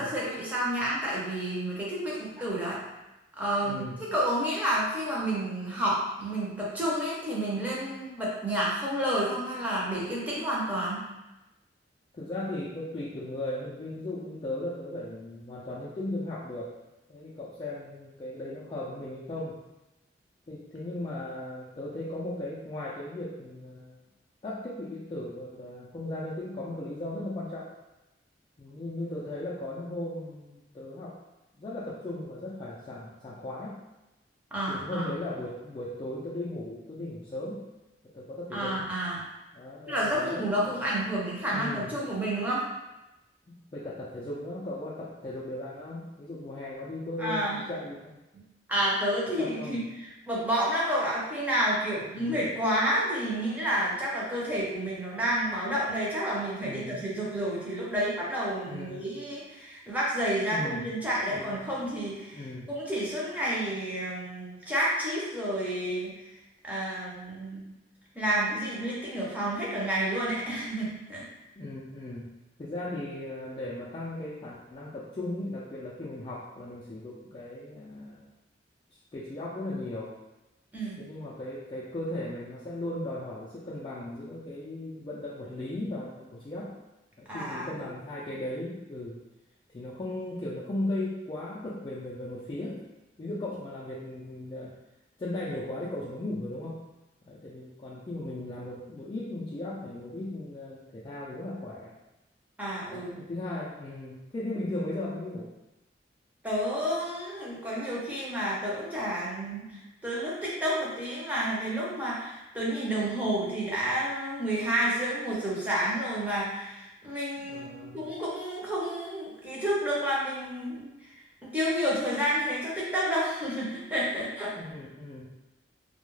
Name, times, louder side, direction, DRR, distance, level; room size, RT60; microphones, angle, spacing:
voice 1, 0.0-2.8 3.4-11.0 34.5-35.1 38.5-39.2 39.9-42.6 47.2-47.6 48.3-48.4 48.7-62.4 62.7-66.1 66.6-67.7 68.1-71.2 80.7-81.0 87.3-87.7 102.6-103.2 106.4-121.2 121.5-124.5, right 1 dB, 10° right, -6 dB, 0.6 m, -30 dB
voice 2, 3.6-4.0 12.1-16.7 17.1-19.6 20.5-24.0 24.4-27.7 28.6-31.2 31.5-33.8 34.7-37.7 38.1-38.8 39.5-40.5 41.0-41.1 41.5-41.9 43.5-48.2 49.4-49.8 52.2-52.5 56.6-57.1 58.7-59.0 60.4-60.9 61.2-61.6 62.3-62.7 71.6-72.3 72.6-78.3 79.1-80.1 81.0-86.8 87.2-89.2 89.7-92.8 93.2-94.7 95.2-96.8 97.3-101.9 102.9-105.5 117.4-118.1 124.5-125.3, left 1 dB, 30° left, -8 dB, 0.3 m, -37 dB
2.2 x 2.0 x 3.0 m, 0.98 s
head